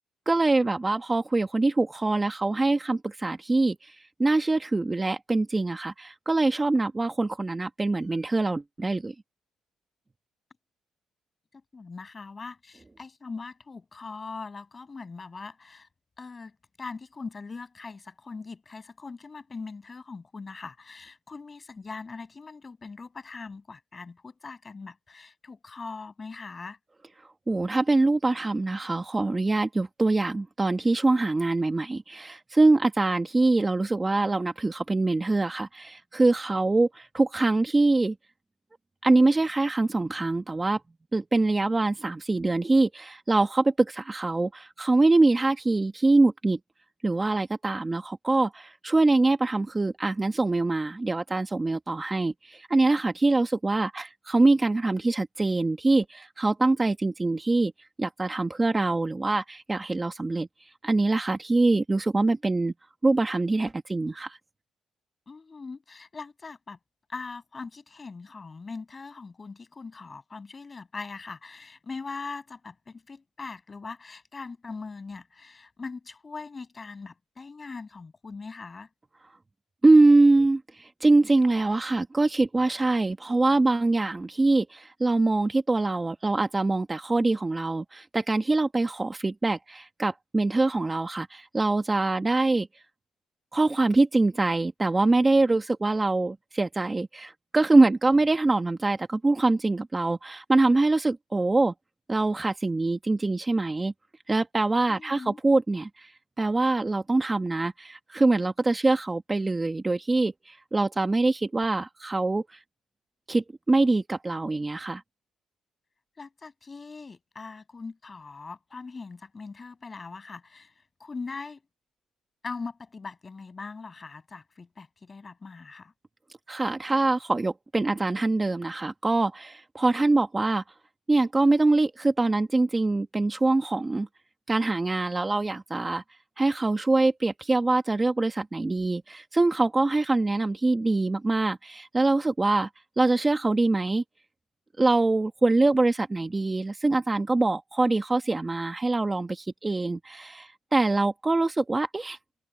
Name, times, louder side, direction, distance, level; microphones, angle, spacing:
voice 1, 0.2-9.1 27.5-38.1 39.0-40.8 41.1-46.6 47.0-57.7 58.0-60.5 60.8-62.7 63.0-64.4 79.8-92.7 93.5-101.7 102.1-103.9 104.3-106.1 106.4-112.6 113.3-115.0 126.5-130.6 131.1-134.1 134.5-136.0 136.4-142.7 143.0-144.0 144.8-152.2, right 2 dB, 20° right, 1.5 m, -24 dB
voice 2, 11.5-15.9 16.2-26.8 65.3-66.8 67.1-78.9 104.9-105.4 116.2-120.7 121.0-121.6 122.4-125.9, left 4 dB, 30° left, 6.7 m, -41 dB
cardioid pair, 90°, 0 cm